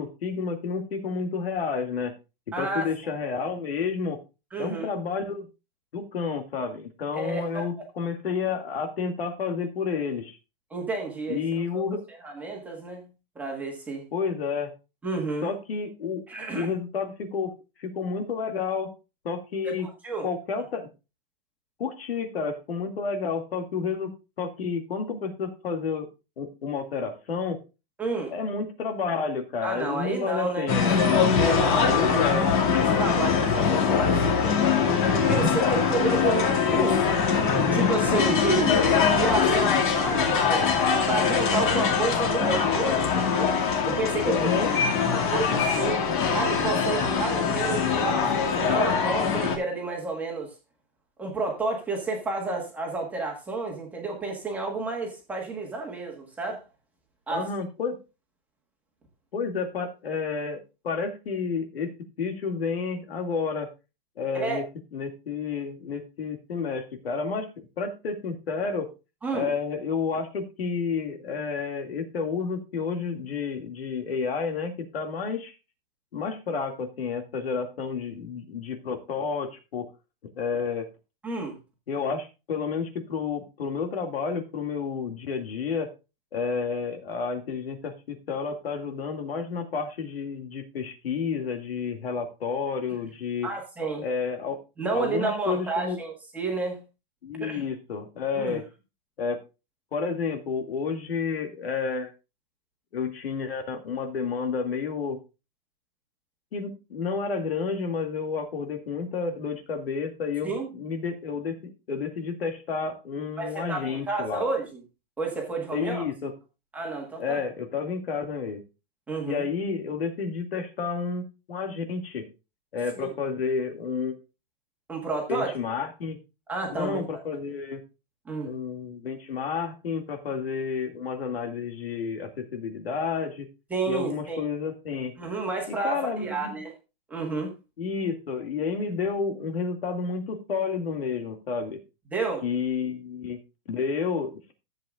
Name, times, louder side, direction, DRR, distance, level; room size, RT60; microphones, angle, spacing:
voice 1, 0.0-2.1 2.5-4.2 4.6-5.5 5.9-10.4 11.3-12.1 14.1-14.7 15.4-16.2 16.6-17.5 17.8-18.9 19.2-19.9 20.2-20.9 21.8-26.1 26.4-27.6 28.3-31.0 31.9-32.5 44.2-44.7 57.3-58.0 59.3-61.9 62.2-63.7 64.2-64.7 64.9-68.9 69.3-75.5 76.1-79.9 80.4-80.9 81.9-85.9 86.3-93.5 94.0-94.6 94.9-96.0 97.2-98.6 99.2-99.4 99.9-102.1 102.9-105.2 106.5-114.5 115.7-116.3 117.2-118.6 119.2-122.3 122.7-124.1 125.3-126.2 126.7-127.8 128.4-133.5 133.9-135.1 135.7-136.6 137.8-141.8 142.4-143.4 143.7-144.5, left 5 dB, 75° left, 5 dB, 2.4 m, -30 dB
voice 2, 2.5-3.1 4.5-4.9 7.1-7.6 10.7-11.4 11.7-11.8 12.2-13.1 13.3-14.0 15.0-15.5 16.3-16.7 19.6-20.3 28.0-28.3 29.6-30.7 31.4-32.2 32.7-34.6 35.1-37.2 37.7-38.7 39.1-40.7 41.1-43.5 43.8-44.4 45.0-46.0 46.3-50.5 51.2-56.6 57.3-57.5 64.3-64.6 69.2-69.5 81.2-81.6 93.4-94.0 94.8-96.8 97.4-97.6 98.3-98.6 110.4-110.7 113.4-114.8 115.2-116.0 116.7-117.4 119.1-119.5 123.0-123.1 124.9-125.5 126.5-127.0 128.3-128.5 133.7-134.4 135.2-136.7 137.1-137.5 142.1-142.4, right 3 dB, 5° right, 0 dB, 1.5 m, -30 dB
sound 1, 30.7-49.6, left 6 dB, 55° left, 2.4 m, -23 dB
14.0 x 7.9 x 2.5 m, 0.29 s
hypercardioid pair, 170°, 30 cm